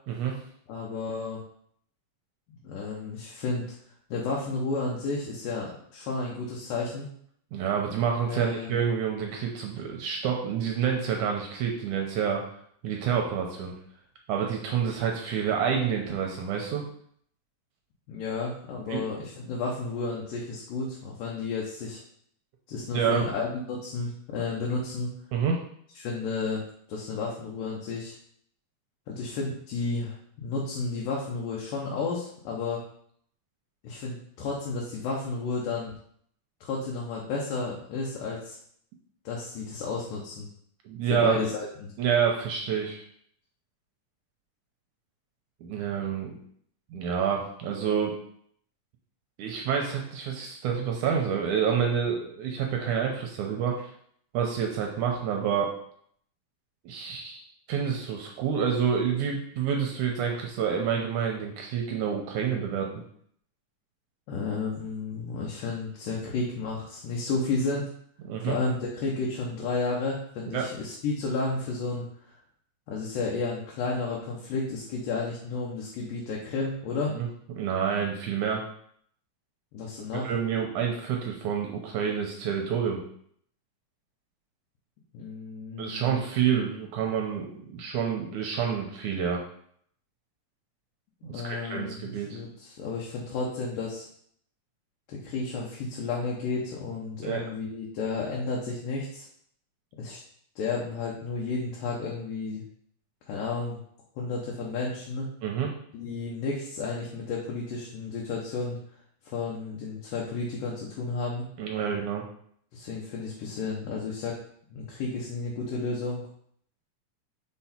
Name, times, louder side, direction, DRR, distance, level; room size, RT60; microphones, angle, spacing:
voice 1, 0.1-0.4 7.5-12.4 12.8-13.7 14.3-16.8 18.9-19.0 22.9-23.2 25.3-25.6 40.9-41.4 42.0-43.1 45.6-46.4 46.9-48.1 49.4-53.9 54.3-55.7 56.8-57.4 57.7-62.9 68.3-68.6 70.5-70.7 77.1-78.6 80.2-83.0 85.8-89.4 91.3-92.4 97.2-97.4 105.4-105.7 111.6-112.2, right 7 dB, 75° right, 1 dB, 1.9 m, -28 dB
voice 2, 0.7-1.4 2.6-3.6 4.1-7.1 8.3-8.8 18.1-22.0 22.7-25.1 26.0-26.6 26.9-28.1 29.1-32.8 33.8-35.9 36.6-38.6 39.3-40.5 41.0-41.5 41.8-41.9 64.3-67.9 68.4-72.4 72.9-77.1 79.7-80.3 85.1-86.2 91.2-94.1 95.1-99.3 100.0-100.2 100.6-102.6 103.3-103.8 104.2-105.3 105.9-108.8 109.2-111.5 112.7-114.3 114.7-116.2, left 3 dB, 75° left, -3 dB, 2.6 m, -32 dB
5.9 x 4.6 x 4.3 m, 0.66 s
omnidirectional pair, 4.0 m